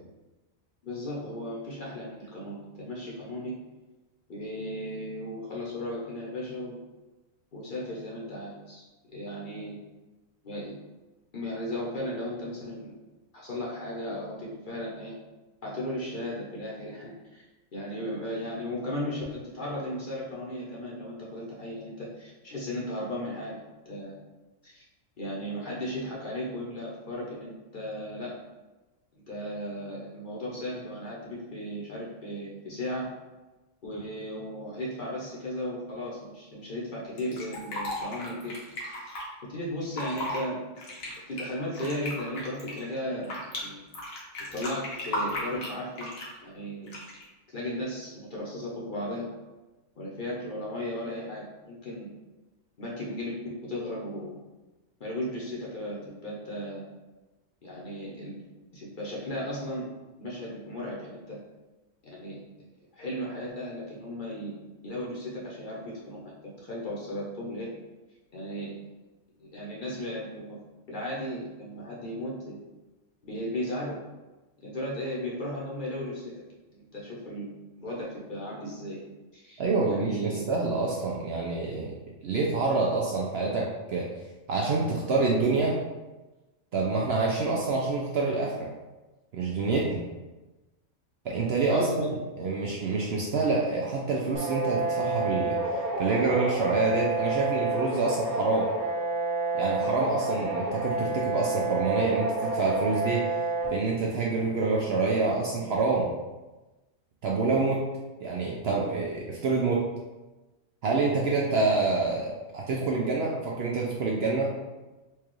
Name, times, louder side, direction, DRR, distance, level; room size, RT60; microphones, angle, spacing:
voice 1, 0.8-3.6 4.3-6.8 7.5-9.8 10.4-10.7 11.3-12.9 13.3-15.2 15.6-17.4 17.7-24.2 24.6-24.8 25.2-28.4 29.3-33.1 33.8-38.5 38.9-40.6 41.0-43.8 44.5-46.1 46.4-46.9 47.5-49.3 50.0-52.1 52.8-54.3 55.0-56.8 57.6-58.3 58.7-59.9 60.2-61.4 62.0-62.4 62.9-64.6 64.8-67.7 68.3-68.7 69.4-70.6 70.9-72.6 73.2-74.0 74.6-76.3 76.7-77.5 77.8-79.0 79.3-79.6 79.9-80.5 91.7-92.1, left 1 dB, 45° left, -5 dB, 0.8 m, -36 dB
Fill (with liquid), 37.2-39.2 39.8-40.4 40.8-43.6 43.9-46.4 46.9-47.3, left 1 dB, 90° left, 1.4 m, -35 dB
voice 2, 79.6-82.0 82.2-84.1 84.5-85.8 86.7-88.7 89.3-90.0 91.2-92.1 92.4-98.7 99.5-103.2 103.7-106.1 107.2-107.8 108.2-109.8 110.8-114.5, right 3 dB, 65° right, -2 dB, 0.7 m, -27 dB
sound 1, 94.3-103.7, right 2 dB, 45° right, 1.7 m, -29 dB
4.5 x 2.4 x 3.0 m, 1.1 s
omnidirectional pair, 1.4 m